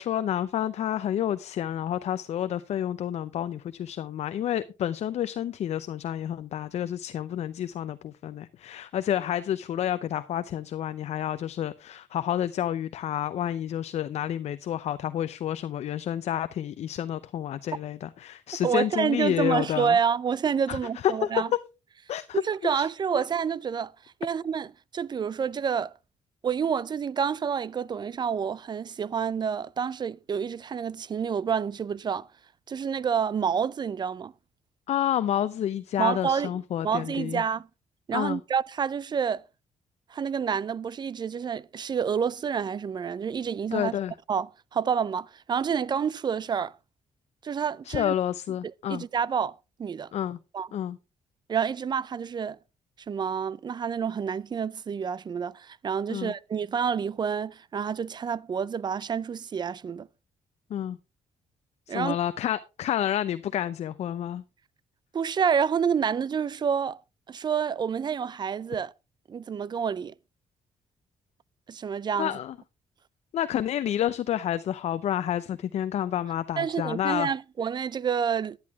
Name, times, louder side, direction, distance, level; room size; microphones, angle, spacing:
voice 1, 0.0-20.0 20.7-21.3 22.1-22.4 22.7-22.9 34.9-37.4 38.1-38.4 43.7-44.1 47.9-49.0 50.1-50.4 50.7-51.0 56.1-56.3 60.7-61.0 61.9-64.4 72.2-72.5 73.3-77.3, left 10 dB, 65° left, 0.6 m, -29 dB
voice 2, 18.6-21.5 22.3-23.9 24.2-25.9 26.4-32.3 32.7-34.3 36.0-36.5 36.8-37.7 38.1-39.4 40.1-43.9 44.3-46.7 47.4-48.1 48.9-50.1 50.5-50.7 51.5-52.6 53.1-60.1 61.9-62.2 65.1-67.0 67.3-68.9 69.3-70.1 71.7-72.4 76.6-78.6, right 7 dB, 40° right, 0.4 m, -28 dB
10.5 x 10.5 x 3.5 m
cardioid pair, 90°, 12 cm